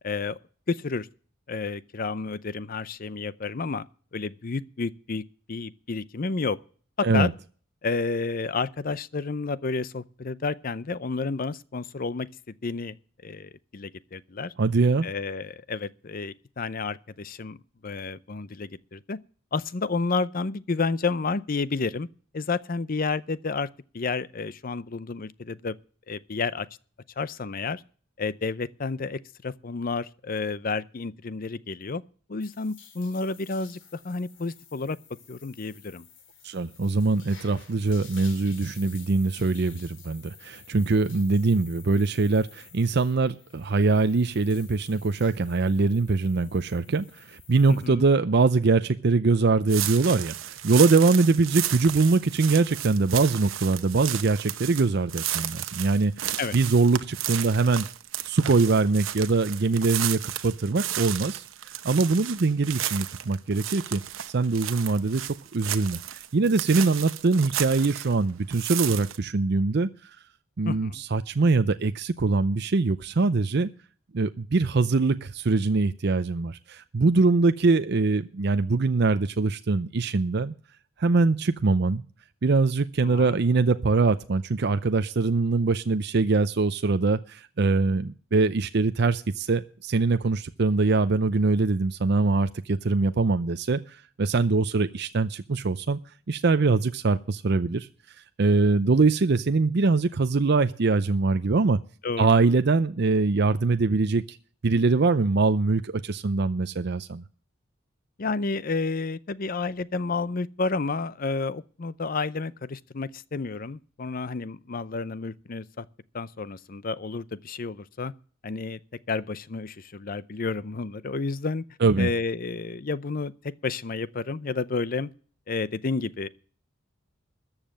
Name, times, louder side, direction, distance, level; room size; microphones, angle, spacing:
voice 1, 0.0-0.4 0.7-1.1 1.5-3.8 4.1-5.2 5.5-6.6 7.0-7.3 7.8-12.3 12.6-13.0 13.2-14.5 15.0-17.6 17.8-19.2 19.5-22.1 22.3-23.7 23.9-25.8 26.1-26.7 27.2-27.8 28.2-32.0 32.3-35.0 35.3-36.1 47.7-48.0 56.4-56.5 70.6-71.0 83.0-83.4 102.0-102.4 108.2-115.9 116.1-118.1 118.4-118.8 119.1-121.6 122.0-125.1 125.5-126.3, left 4 dB, 45° left, 0.6 m, -30 dB
voice 2, 14.6-15.1 36.4-57.8 58.2-64.0 64.3-65.2 65.5-69.9 70.6-73.7 74.1-80.5 81.0-82.0 82.4-96.0 96.3-97.9 98.4-101.8 102.2-104.4 104.6-107.2 121.8-122.1, right 3 dB, 55° right, 0.6 m, -23 dB
sound 1, 32.4-47.9, left 7 dB, 65° left, 2.8 m, -51 dB
sound 2, 49.7-68.2 68.5-69.2, right 12 dB, 80° right, 1.0 m, -33 dB
14.0 x 7.3 x 7.6 m
head